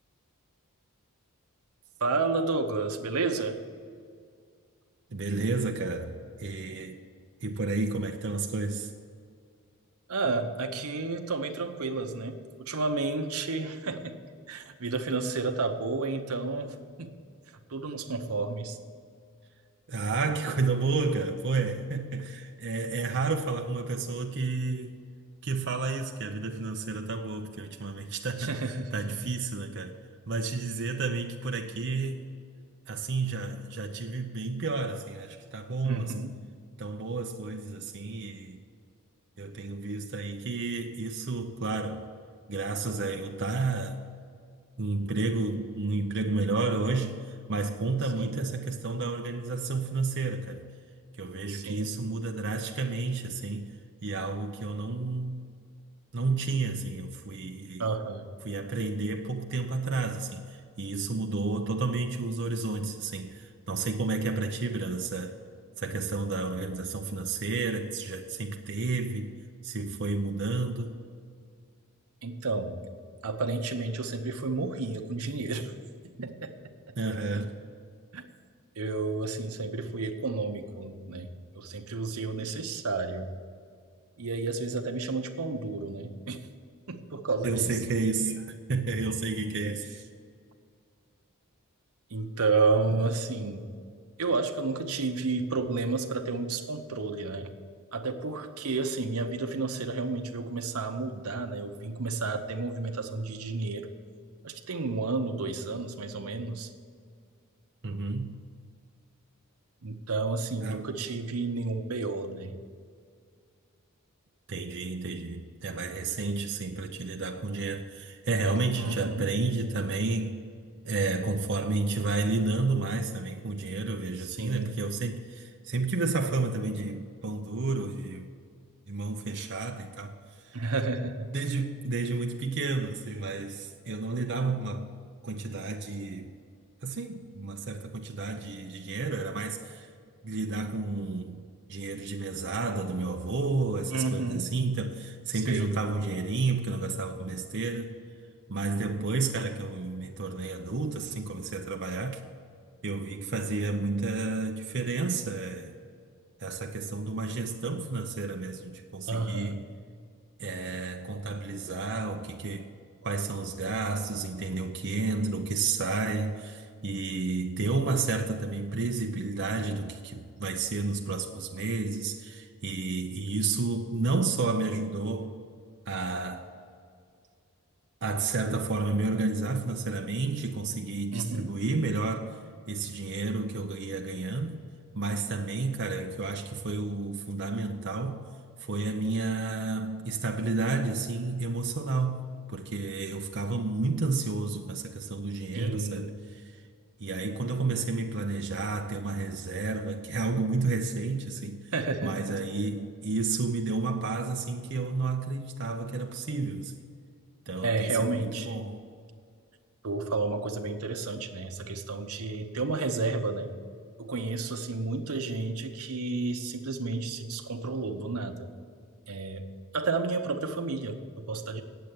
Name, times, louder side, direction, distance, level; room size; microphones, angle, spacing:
voice 1, 2.0-3.6 10.1-14.2 14.5-17.1 17.7-18.8 28.4-29.3 35.8-36.3 48.2-48.4 51.5-51.9 57.8-58.3 72.2-72.8 73.2-75.7 76.0-76.5 76.9-77.0 78.1-78.2 78.8-83.3 84.2-86.5 86.9-87.8 92.1-93.6 94.2-97.5 97.9-103.9 104.4-106.7 109.8-112.6 118.8-119.3 124.3-124.7 130.5-131.3 143.9-144.5 145.3-145.7 159.1-159.6 181.1-181.5 195.5-196.1 201.7-202.4 207.6-208.7 209.8-213.5 214.0-218.5 219.1-219.4 219.7-221.6, right 3 dB, 80° right, 0.9 m, -31 dB
voice 2, 5.1-7.0 7.4-8.9 19.9-25.0 25.4-29.9 30.3-32.4 32.9-36.1 36.8-38.6 39.4-42.1 42.5-44.0 44.8-50.6 51.2-53.7 54.0-55.5 56.1-57.8 58.4-65.4 65.8-69.3 69.6-71.0 76.2-76.4 77.0-77.5 87.4-90.1 92.9-93.0 107.8-108.4 110.6-111.0 114.5-120.4 120.8-128.3 128.9-130.1 130.4-130.6 131.3-134.9 135.2-136.3 136.8-139.9 140.2-141.4 141.7-147.9 148.5-152.2 152.8-155.7 156.4-159.6 160.4-162.7 163.0-175.3 175.9-176.5 178.0-182.4 182.7-184.6 184.9-188.2 188.6-196.6 197.0-201.7 202.0-206.8 207.5-208.8, right 3 dB, 55° right, 0.7 m, -31 dB
9.3 x 7.6 x 8.4 m
head